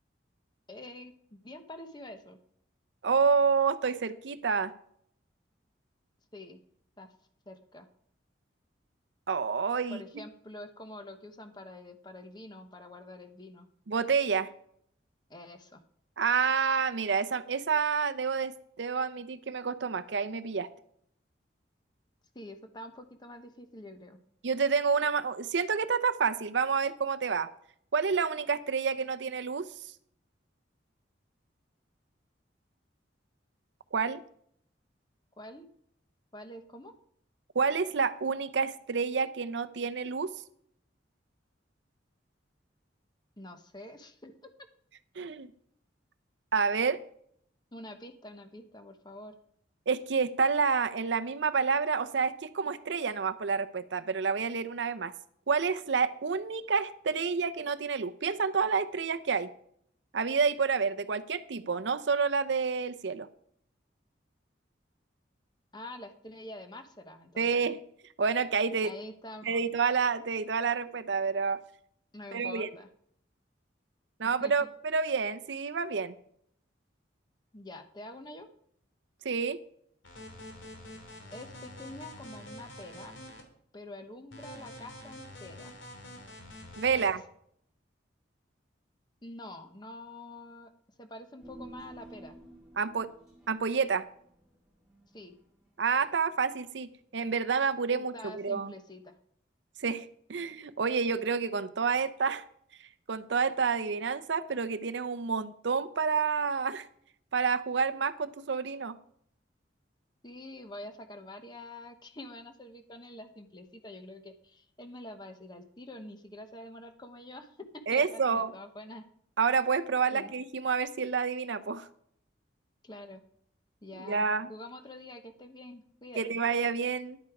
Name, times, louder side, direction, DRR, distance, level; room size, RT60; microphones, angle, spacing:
voice 1, 0.7-2.4 6.3-6.6 7.0-7.1 7.5-7.9 9.9-13.7 15.3-15.8 22.3-24.2 35.4-35.7 36.3-36.9 43.4-44.5 47.7-49.3 65.7-67.7 68.8-69.6 72.1-72.9 74.2-74.7 77.5-78.5 81.3-83.1 83.7-85.8 86.9-87.1 89.2-90.7 91.0-92.4 95.1-95.3 97.9-99.1 110.2-119.0 120.1-120.3 122.8-123.2 123.8-126.4, left 1 dB, 25° left, 7 dB, 1.0 m, -46 dB
voice 2, 3.0-4.7 9.3-10.0 13.9-14.5 16.2-20.7 24.4-27.5 27.9-29.6 33.9-34.2 37.5-40.3 45.2-45.5 46.5-47.0 49.9-55.1 55.5-59.5 60.1-63.3 67.4-67.8 68.2-68.9 69.5-71.6 72.3-72.7 74.2-76.1 79.2-79.6 86.8-87.2 92.8-93.1 93.5-94.0 95.8-96.9 97.1-98.7 99.8-102.4 103.1-106.9 107.3-109.0 117.9-118.5 119.4-121.9 124.1-124.5 126.2-127.2, right 5 dB, 70° right, 11 dB, 0.6 m, -29 dB
sound 1, 80.0-83.4 84.3-87.1, left 1 dB, 85° left, 2.5 m, -47 dB
Human voice, 91.4-96.0 96.3-96.4, right 1 dB, 5° right, 4.3 m, -52 dB
11.0 x 8.4 x 4.8 m, 0.67 s
head